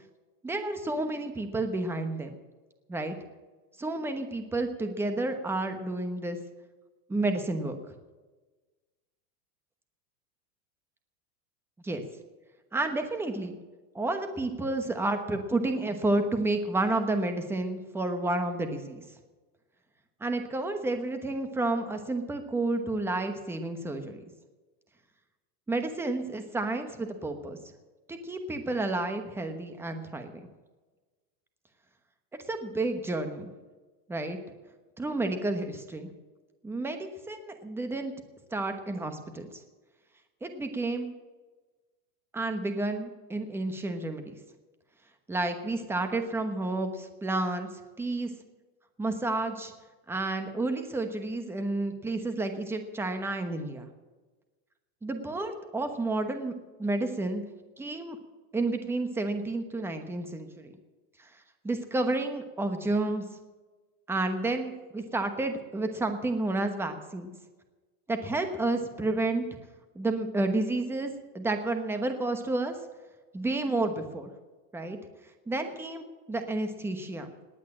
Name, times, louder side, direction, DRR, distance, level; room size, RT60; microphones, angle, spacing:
voice 1, 0.4-2.4 2.9-3.2 3.8-6.4 7.1-7.8 11.8-12.0 12.7-13.6 13.9-19.0 20.2-24.2 25.7-27.6 28.1-30.5 32.3-33.5 34.1-34.4 35.0-36.1 36.6-38.1 38.5-39.6 40.4-41.1 42.3-44.3 45.3-47.7 48.0-48.3 49.0-49.7 50.1-53.9 55.0-56.5 56.8-57.5 57.8-58.2 58.5-60.7 61.2-61.3 61.6-63.2 64.1-67.3 68.1-69.5 69.9-72.8 73.3-74.3 74.7-75.0 75.5-77.3, right 2 dB, 5° right, 7 dB, 1.1 m, -30 dB
18.5 x 9.4 x 7.4 m, 1.3 s
supercardioid pair, 165°, 48 cm